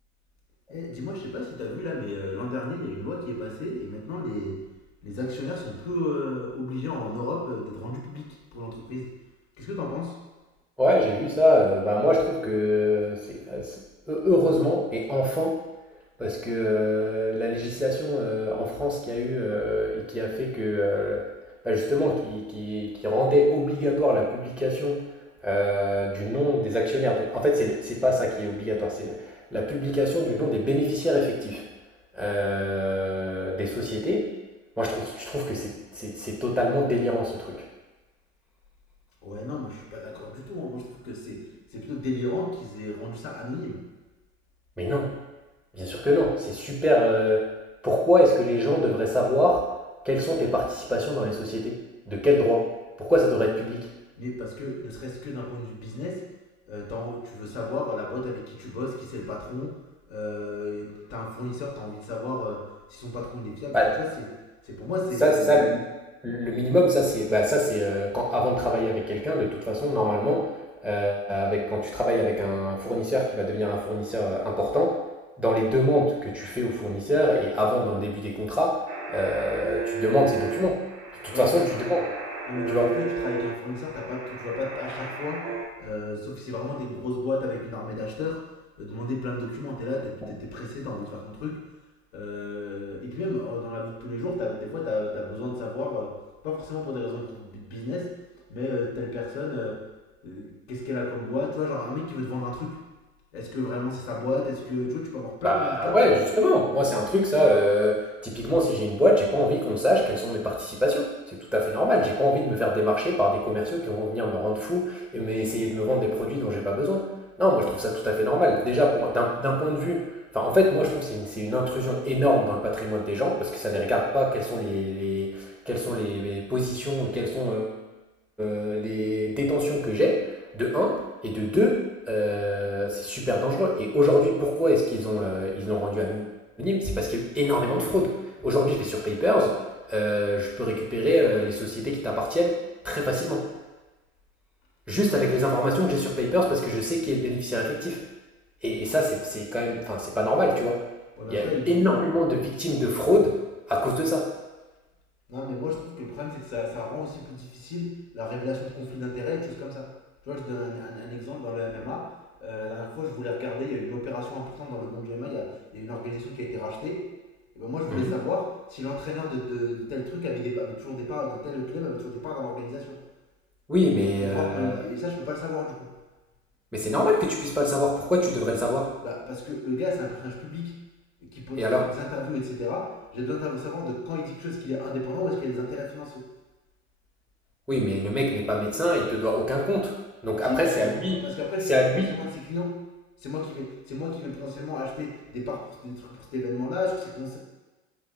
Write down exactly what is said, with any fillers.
Eh, dis-moi, je sais pas si tu as vu là, mais euh, l'an dernier, il y a une loi qui est passée et maintenant les, les actionnaires sont plus euh, obligés en Europe euh, d'être rendus publics pour l'entreprise. Qu'est-ce que tu en penses? Ouais, j'ai vu ça. Euh, bah, moi, je trouve que c'est euh, c'est- heu- heureusement et enfin, parce que euh, la législation euh, en France qui a eu euh, et qui a fait que euh, bah, justement qui, qui- qui rendait obligatoire la publication euh, du nom des actionnaires. Donc, en fait, c'est c'est pas ça qui est obligatoire, c'est la publication du nom des bénéficiaires effectifs euh, des sociétés. Moi, je trouve, je trouve que c'est c'est- c'est totalement délirant ce truc. Ouais, non, moi je suis pas d'accord du tout. Moi je trouve que c'est c'est plutôt délirant qu'ils aient rendu ça anonyme. Mais non, bien sûr que non. C'est super. Euh, pourquoi est-ce que les gens devraient savoir quelles sont tes participations dans les sociétés? De quel droit? Pourquoi ça devrait être public? Mais parce que, ne serait-ce que d'un point de vue business, euh, t'as- tu veux savoir la boîte avec qui tu bosses, qui c'est le patron, euh, t'as un fournisseur, t'as envie de savoir euh, si son patron il est fiable. Enfin, tu Bah, vois, c'est, c'est- pour moi, c'est, ça, ça, c'est- le minimum, ça c'est bah, ça, c'est euh, quand, avant de travailler avec quelqu'un, de toute façon, normalement, euh, avec, quand tu travailles avec un fournisseur qui va devenir un fournisseur euh, important, dans les demandes que tu fais au fournisseur et avant, dans le début des contrats, euh, tu demandes ces documents. De toute façon, tu demandes. Mais Tu tu vois, vois. après, tu travailles avec un fournisseur, t'as pas, tu vas pas à chaque fois, euh, sauf si c'est vraiment des grosses boîtes avec une armée d'acheteurs, de demander plein de documents. T'es là, t'es, t'es- t'es pressé, t'as envie de faire ton truc. Euh, et puis même euh, dans la vie de tous les jours, t'as, des fois, tu as besoin de savoir, euh, pas forcément pour des raisons de business, mais euh, telle personne, euh, euh, qu'est-ce qu'elle a comme boîte. Tu vois, genre un mec qui veut te vendre un truc. Est-ce que vraiment c'est sa boîte? Est-ce que tu vois, tu peux avoir plein de Bah cas. ouais, justement. Moi, c'est un truc, ça. Euh, typiquement, si j'ai une boîte, j'ai pas envie qu'on sache quelles sont mes participations. C'est tout à fait normal. J'ai pas envie de me faire démarcher par des commerciaux qui vont venir me rendre fou et me- essayer de me vendre des produits dont j'ai pas besoin. Non, moi, je trouve ça tout à fait normal. Déjà, pour- d'un d'un point de vue. Enfin, en fait, moi, je trouve que c'est une, c'est une intrusion énorme dans le patrimoine des gens parce que ça ne regarde pas quelles sont les, les- quelles sont les, les positions, quelles sont euh, euh, les détentions que j'ai, de un, et de deux, euh, c'est super dangereux. Et aujourd'hui, pourquoi est-ce qu'ils ont, euh, ils l'ont rendu anonyme? C'est parce qu'il y a eu énormément de fraude. Aujourd'hui, je vais sur Papers, euh, je peux récupérer euh, les sociétés qui t'appartiennent très facilement. Juste avec les informations que j'ai sur Papers parce que je sais qui est le bénéficiaire effectif. Et, et ça, c'est c'est quand même, enfin, c'est pas normal, tu vois. Ouais, mais Il y a après, il- énormément de victimes de fraude à cause de ça. non, mais moi je trouve que le problème c'est que ça, ça rend aussi plus difficile la révélation de conflits d'intérêts et des choses comme ça. Tu vois, je donne un, un- un exemple dans le M M A. Euh, la dernière fois, je voulais regarder, il y a eu une opération importante dans le monde du M M A, il y a, il y a une organisation qui a été rachetée. Et ben moi je voulais Mhm. savoir si l'entraîneur de, de- de tel truc avait, des, avait toujours des parts, de tel club avait toujours des parts dans l'organisation. Oui, Tu mais, comprends? euh, Et, et ça, je peux pas le savoir du coup. mais c'est normal que tu puisses pas le savoir. Pourquoi tu devrais le savoir? Bah, parce que le gars, c'est un personnage public qui pose Et alors? des interviews, et cetera. J'ai besoin de savoir de quand il dit quelque chose qu'il est indépendant ou est-ce qu'il y a des intérêts financiers. Oui, mais le mec n'est pas médecin, il te doit aucun compte. Donc Si, après, c'est à lui. parce qu'après, C'est c'est à lui. potentiellement de ses clients. C'est moi qui vais, c'est moi qui vais potentiellement acheter des parts pour des trucs pour cet événement-là. Je sais comment ça.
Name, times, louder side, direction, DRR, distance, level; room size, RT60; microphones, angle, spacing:
voice 1, 0.7-4.6 5.0-9.1 9.6-10.2 39.2-41.4 41.7-43.8 54.2-56.2 56.7-59.8 60.1-62.6 62.9-64.3 64.6-65.6 81.3-81.8 82.5-85.5 85.8-88.4 88.8-91.6 92.1-96.1 96.4-98.1 98.5-99.8 100.2-102.8 103.3-106.0 151.2-152.1 155.3-159.9 160.3-162.1 162.4-167.0 167.6-173.0 174.0-175.9 179.0-180.8 181.3-182.9 183.1-186.2 190.4-192.7 193.2-197.4, left 2 dB, 70° left, -1 dB, 0.8 m, -32 dB
voice 2, 10.8-13.8 14.1-15.6 16.2-21.2 21.6-25.0 25.4-31.6 32.1-34.3 34.8-37.6 44.8-45.1 45.7-47.4 47.8-49.6 50.0-51.7 52.1-52.6 53.0-53.8 63.7-63.9 65.2-65.8 66.2-70.5 70.8-75.0 75.4-78.8 79.1-80.8 81.2-82.0 82.7-82.9 105.4-117.1 117.4-120.0 120.3-127.7 128.4-130.2 130.5-136.3 136.6-138.1 138.4-139.5 139.9-142.5 142.8-143.4 144.9-148.0 148.6-150.8 151.3-153.4 153.7-154.3 167.9-168.1 173.7-174.8 176.7-178.9 181.6-181.9 187.7-189.9 190.2-191.2 191.7-192.1, left 1 dB, 5° right, -3 dB, 0.7 m, -24 dB
sound 1, 78.9-85.6, right 5 dB, 60° right, 1.0 m, -34 dB
4.8 x 3.4 x 2.3 m, 1.1 s
figure-of-eight pair, 70°, 33 cm